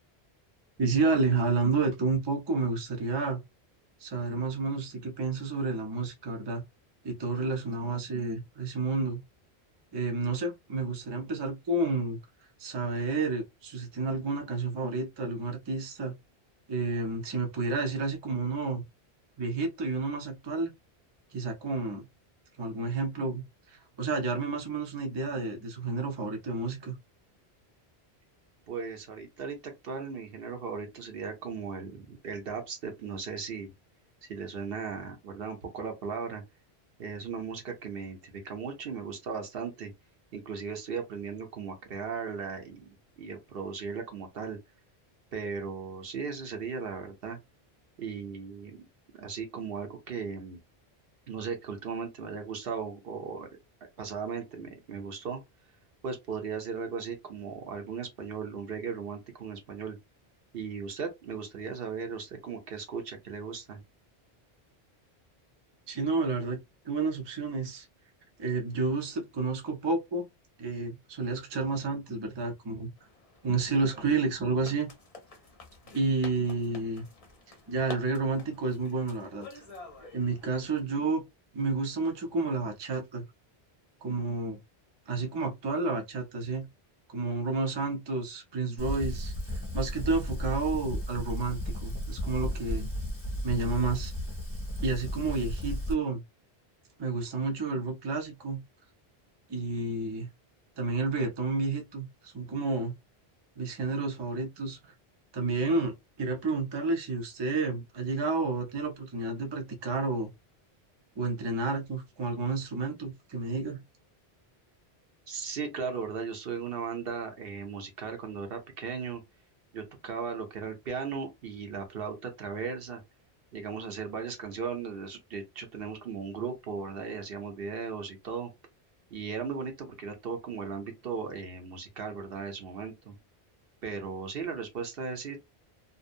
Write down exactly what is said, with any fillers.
Y sí, Ale, hablando de todo un poco, me gustaría saber más o menos usted qué piensa sobre la música, ¿verdad? Y todo relacionado a ese, a ese mundo. Eh, no sé, me gustaría empezar con saber si usted tiene alguna canción favorita, algún artista. Eh, si me pudiera decir así como uno viejito y uno más actual, quizá con, con algún ejemplo. O sea, llevarme más o menos una idea de, de su género favorito de música. Pues ahorita, ahorita actual, mi género favorito sería como el, el dubstep, no sé si, si le suena, ¿verdad? Un poco la palabra. Es una música que me identifica mucho y me gusta bastante. Inclusive estoy aprendiendo cómo a crearla y, y a producirla como tal. Pero sí, ese sería la verdad. Y así como algo que, no sé, que últimamente me haya gustado o pasadamente me, me gustó, pues podría ser algo así como algún español, un reggae romántico en español. Y usted, me gustaría saber, usted como qué escucha, qué le gusta. Sí, no, la verdad, qué buenas opciones. Eh, yo este, conozco poco, eh, solía escuchar más antes, ¿verdad? Como un estilo Skrillex o algo así. Y ya, el reggae romántico es muy bueno, la verdad. En mi caso, yo me gusta mucho como la bachata, como, así como actual la bachata, ¿sí? Como un Romeo Santos, Prince Royce, más que todo enfocado al romántico, es como lo que me llama más. Y así como viejito, me gusta mucho el rock clásico y también el reggaetón viejito, son como mis géneros favoritos. También quería preguntarle si usted ha llegado o ha tenido la oportunidad de practicar o, o entrenar con, con algún instrumento, que me diga. Sí, claro, ¿verdad? Yo estuve en una banda eh, musical cuando era pequeño. Yo tocaba lo que era el piano y la flauta traversa. Llegamos a hacer varias canciones. De eso- de hecho, tenemos como un grupo, ¿verdad? Y hacíamos videos y todo. Y era muy bonito porque era todo como el ámbito eh, musical, ¿verdad? De ese momento. Pero sí, la respuesta es sí.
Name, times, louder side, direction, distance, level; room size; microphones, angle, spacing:
voice 1, 0.8-3.4 4.0-6.6 7.0-9.2 9.9-12.2 12.6-16.1 16.7-18.8 19.4-20.7 21.3-22.1 22.6-27.0 65.9-66.6 66.8-67.9 68.4-70.2 70.6-72.9 73.4-74.9 75.9-77.1 77.7-79.5 80.1-81.2 81.5-83.2 84.0-84.6 85.1-86.7 87.1-92.9 93.4-94.1 94.8-96.2 97.0-98.6 99.5-100.3 100.8-103.0 103.6-104.9 105.3-110.3 111.2-113.8, right 3 dB, 30° right, 0.5 m, -30 dB
voice 2, 28.7-33.7 34.3-36.4 37.0-39.9 40.3-42.9 43.2-44.6 45.3-47.4 48.0-48.9 49.1-50.6 51.3-53.5 54.0-55.4 56.0-60.0 60.5-63.8 115.3-119.2 119.7-123.0 123.5-128.5 129.1-133.1 133.8-135.4, right 5 dB, 65° right, 0.9 m, -37 dB
sound 1, 73.0-80.8, left 3 dB, 40° left, 0.6 m, -49 dB
Fire, 88.8-95.9, equal, 15° left, 0.9 m, -34 dB
2.6 x 2.0 x 2.5 m
omnidirectional pair, 1.1 m